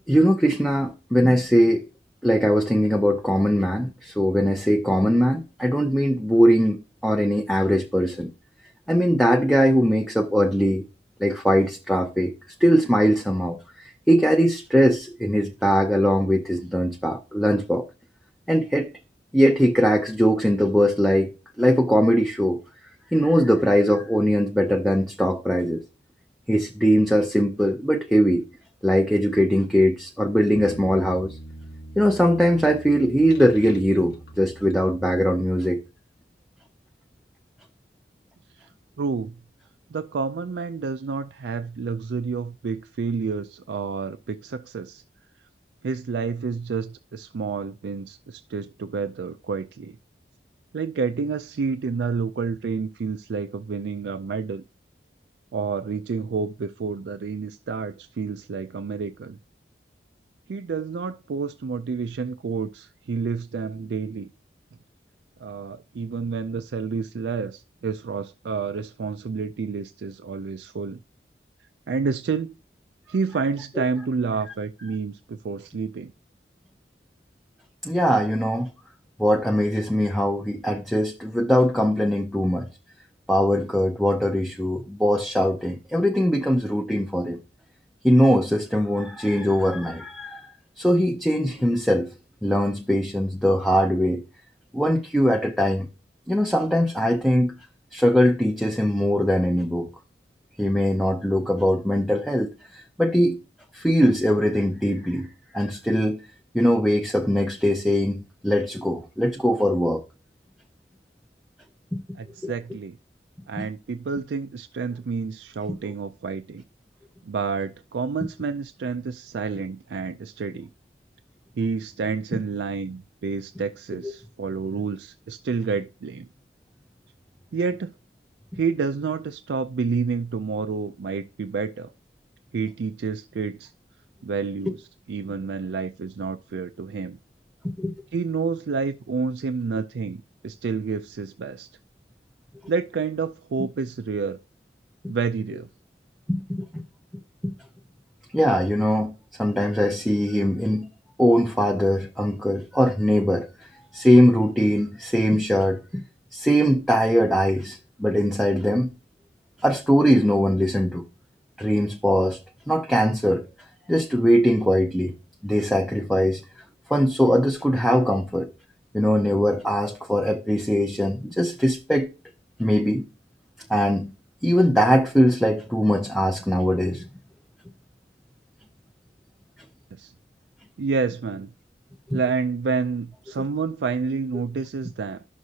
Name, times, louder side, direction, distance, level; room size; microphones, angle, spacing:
voice 1, 0.0-1.8 2.2-8.3 8.9-10.8 11.2-12.3 12.6-17.8 18.5-18.9 19.3-21.3 21.6-22.6 23.1-25.8 26.5-28.4 28.8-31.4 32.0-35.8 77.8-78.7 79.2-82.7 83.3-87.4 88.0-90.5 90.8-92.1 92.4-94.2 94.7-95.9 96.3-97.5 97.9-99.9 100.6-103.4 103.7-105.3 105.5-106.2 106.5-110.0 111.9-112.0 112.4-112.5 113.6-113.7 137.8-137.9 146.3-146.8 147.4-147.5 148.3-149.1 149.4-150.9 151.2-153.5 153.9-156.0 156.3-158.9 159.6-161.0 161.6-162.4 162.7-163.4 163.9-165.1 165.4-166.4 166.9-168.5 168.9-172.1 172.6-173.1 173.7-174.1 174.4-177.0 182.1-182.2, equal, ahead, 0.5 m, -21 dB
sound 1, 30.5-35.5, right 1 dB, 65° left, 1.0 m, -42 dB
voice 2, 39.0-39.4 39.9-45.0 45.8-50.0 50.7-54.6 55.5-59.4 60.5-64.3 65.4-71.0 71.9-72.5 73.1-76.1 112.2-113.0 113.5-116.6 117.2-120.7 121.6-126.3 127.5-127.9 128.6-131.9 132.5-133.7 134.2-137.2 138.1-141.7 142.7-144.4 145.1-145.7 179.9-180.1 180.8-181.5 182.1-185.2, right 5 dB, 80° right, 0.4 m, -29 dB
11.5 x 6.3 x 2.8 m
head